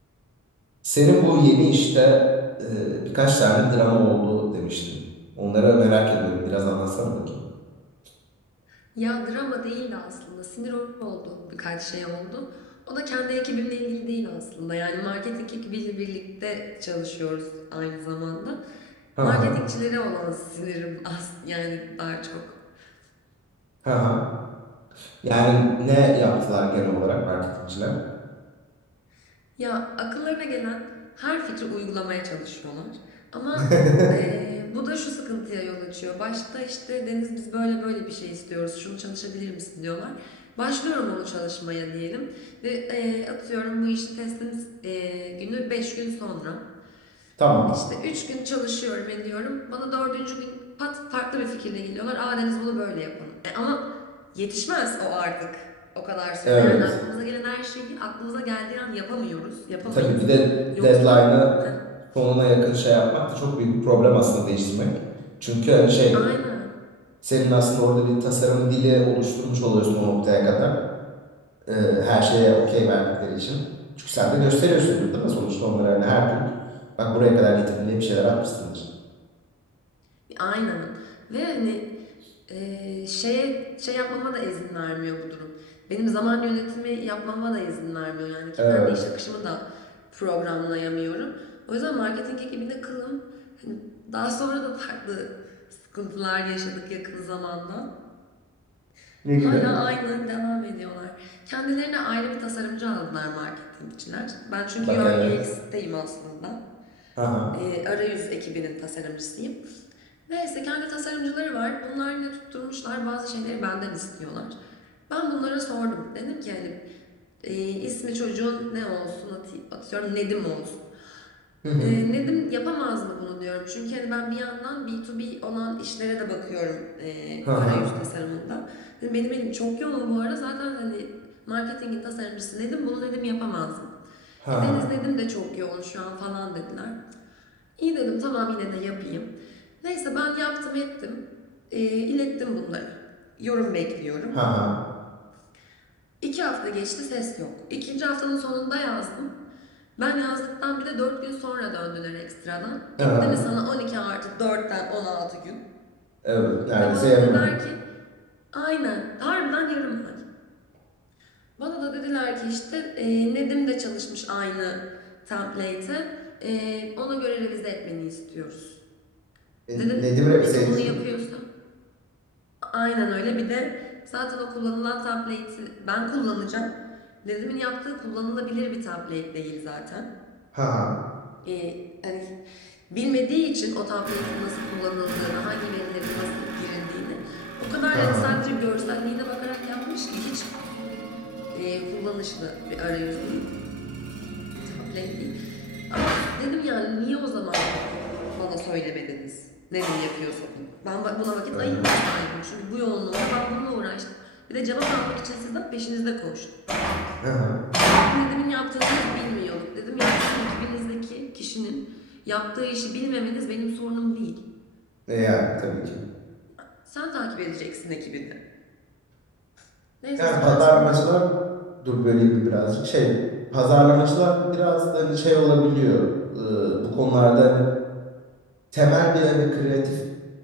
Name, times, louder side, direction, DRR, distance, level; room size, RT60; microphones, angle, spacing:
voice 1, 0.8-2.2 2.6-5.0 5.4-7.2 19.2-19.5 23.8-24.2 25.0-28.0 33.5-34.1 47.4-47.7 56.5-56.8 59.9-61.5 62.2-64.9 65.4-66.1 67.2-70.7 71.7-73.6 74.1-76.4 77.0-78.8 88.6-88.9 99.2-99.7 104.8-105.3 107.2-107.5 121.6-121.9 127.4-127.8 134.4-134.8 144.3-144.7 153.0-153.4 156.2-157.4 169.7-170.9 180.5-180.9 187.9-188.3 201.5-201.8 207.2-207.6 215.1-215.8 220.2-221.2 221.8-223.2 223.5-226.1 226.3-227.6 228.7-230.0, right 1 dB, 35° right, -1 dB, 0.6 m, -19 dB
voice 2, 9.0-18.9 19.2-22.4 22.8-22.9 29.6-30.8 31.2-33.7 34.1-46.6 47.7-53.8 54.3-55.7 56.0-61.2 61.6-61.7 66.1-66.7 80.4-81.8 82.5-93.2 93.6-93.8 94.1-95.3 95.9-97.9 99.0-103.5 103.8-106.6 107.5-114.8 115.1-117.0 117.4-121.3 121.8-131.1 131.5-136.9 137.8-141.2 141.7-143.0 143.4-144.4 145.6-145.7 146.2-149.3 150.0-155.6 156.8-157.8 158.5-160.2 161.6-164.8 165.3-166.1 166.4-168.7 169.7-170.1 170.3-171.5 172.7-176.7 177.2-180.1 181.4-181.8 182.0-190.5 191.5-193.4 194.7-197.7 198.4-199.3 199.7-206.5 208.1-214.3 216.9-218.4 220.0-221.1, left 3 dB, 65° left, 5 dB, 0.4 m, -29 dB
Rhythmical Vibrations, 184.0-196.5, right 2 dB, 85° right, 0.5 m, -35 dB
sound 1, 195.9-196.4 197.5-198.6 199.8-200.3 201.2-201.3 201.8-202.3 203.1-203.6 204.8-205.4 206.7-207.2 207.7-208.3 208.8-209.6 210.0-210.7, equal, 5° left, 0.7 m, -25 dB
3.5 x 2.3 x 4.3 m, 1.4 s
head